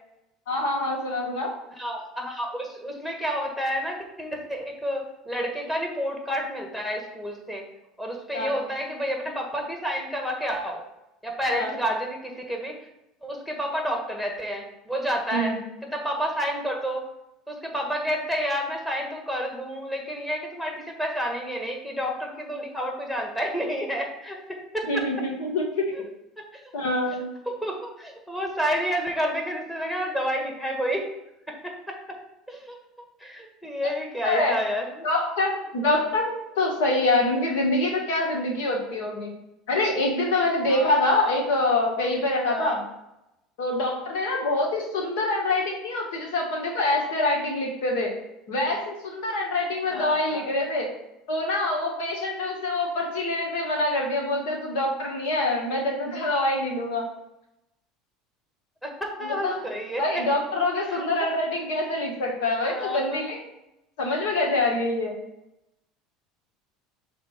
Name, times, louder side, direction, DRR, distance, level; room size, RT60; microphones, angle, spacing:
voice 1, 0.5-1.5 8.3-8.5 11.5-11.7 15.3-15.6 24.9-25.8 26.7-27.3 34.2-34.6 35.0-39.3 39.7-42.8 43.6-48.1 48.5-50.9 51.3-57.0 59.4-59.6 60.0-63.4 64.0-65.2, left 2 dB, 80° left, 0 dB, 1.7 m, -25 dB
voice 2, 1.8-7.6 8.0-10.8 11.2-12.8 13.2-15.5 15.9-17.0 17.5-24.4 24.7-25.0 26.5-26.6 27.5-31.0 31.5-32.0 32.5-32.8 33.2-35.1 40.7-41.4 42.4-42.8 49.9-50.5 58.8-60.2 60.8-61.3 62.7-63.2, equal, 10° left, 1 dB, 1.6 m, -30 dB
6.3 x 3.6 x 5.0 m, 0.87 s
supercardioid pair, 115°, 0 cm